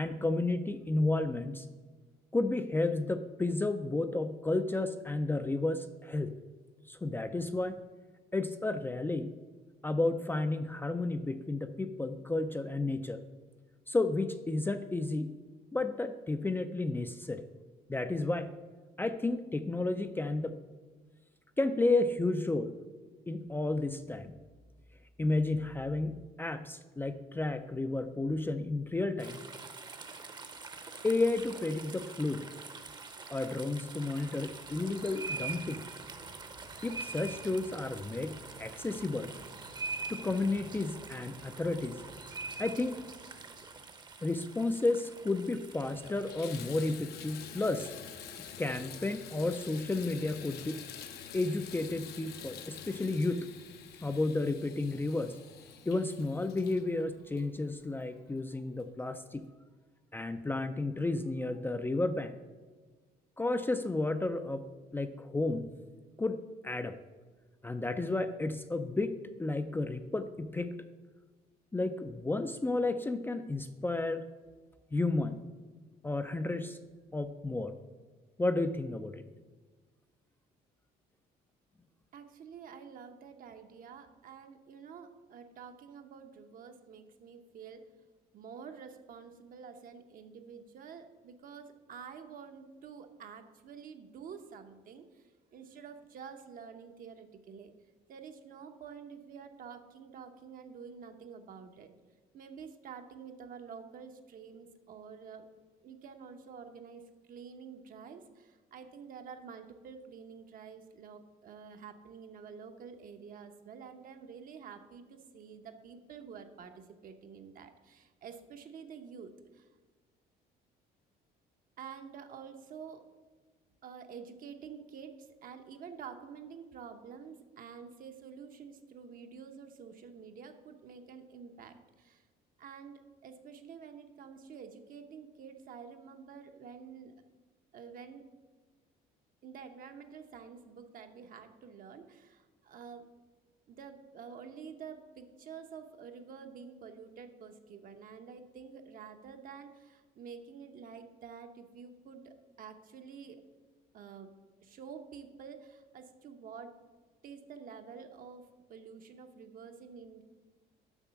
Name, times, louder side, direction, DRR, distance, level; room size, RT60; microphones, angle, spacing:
voice 1, 0.0-1.7 2.3-6.3 6.9-7.8 8.3-9.3 9.8-13.2 13.9-15.3 15.7-17.4 17.9-18.5 19.0-20.6 21.6-22.7 23.3-24.3 25.2-29.4 31.0-32.5 33.3-35.8 36.8-39.3 40.1-42.0 42.6-43.0 44.2-47.9 48.6-50.8 51.3-53.5 54.0-55.4 55.9-59.4 60.1-62.3 63.4-64.7 64.9-65.7 66.2-66.9 67.6-70.8 71.7-74.3 74.9-75.4 76.0-76.8 77.1-77.7 78.4-79.2, left 2 dB, 10° left, 8 dB, 0.4 m, -32 dB
sound 1, 29.2-47.0, right 4 dB, 25° right, 0.8 m, -44 dB
Water tap faucet / Bathtub (filling or washing), 45.2-45.3 45.7-58.1 58.8-58.9 59.4-59.5, left 8 dB, 70° left, 0.8 m, -48 dB
voice 2, 82.1-87.8 88.3-97.7 98.1-101.9 102.3-105.5 105.8-119.7 121.8-123.1 123.8-132.3 132.6-137.1 137.7-138.3 139.4-143.1 143.7-153.4 153.9-154.3 154.6-156.7 157.2-160.2, right 6 dB, 55° right, 6 dB, 0.9 m, -49 dB
7.1 x 6.1 x 5.8 m, 1.3 s
cardioid pair, 110°, 17 cm